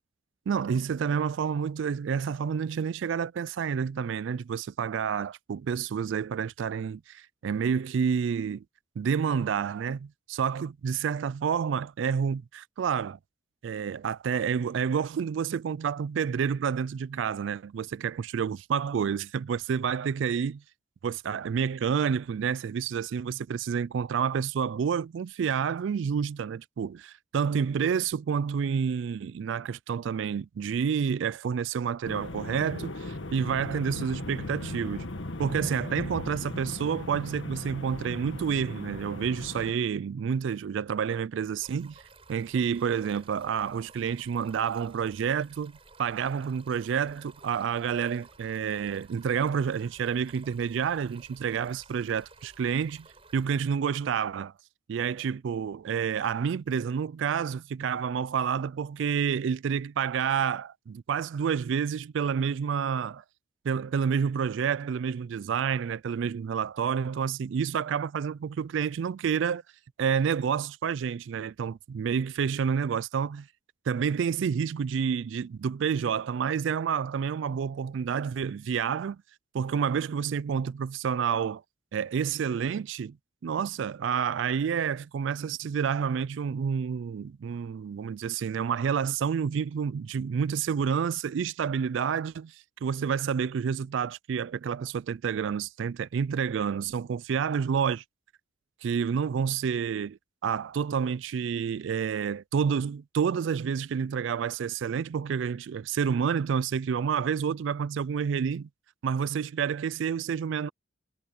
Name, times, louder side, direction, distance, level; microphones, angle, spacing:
voice 1, 0.5-8.6 9.0-13.2 13.6-20.6 21.0-35.1 35.4-42.0 42.3-45.7 46.0-53.1 53.3-54.5 54.9-63.2 63.6-69.6 70.0-73.5 73.9-79.2 79.5-81.6 81.9-83.2 83.4-92.5 92.8-98.0 98.8-108.7 109.0-110.7, right 7 dB, 75° right, 0.3 m, -29 dB
sound 1, 32.0-39.7, left 2 dB, 75° left, 1.7 m, -38 dB
Stream, 41.6-53.5, right 3 dB, 30° right, 5.7 m, -55 dB
head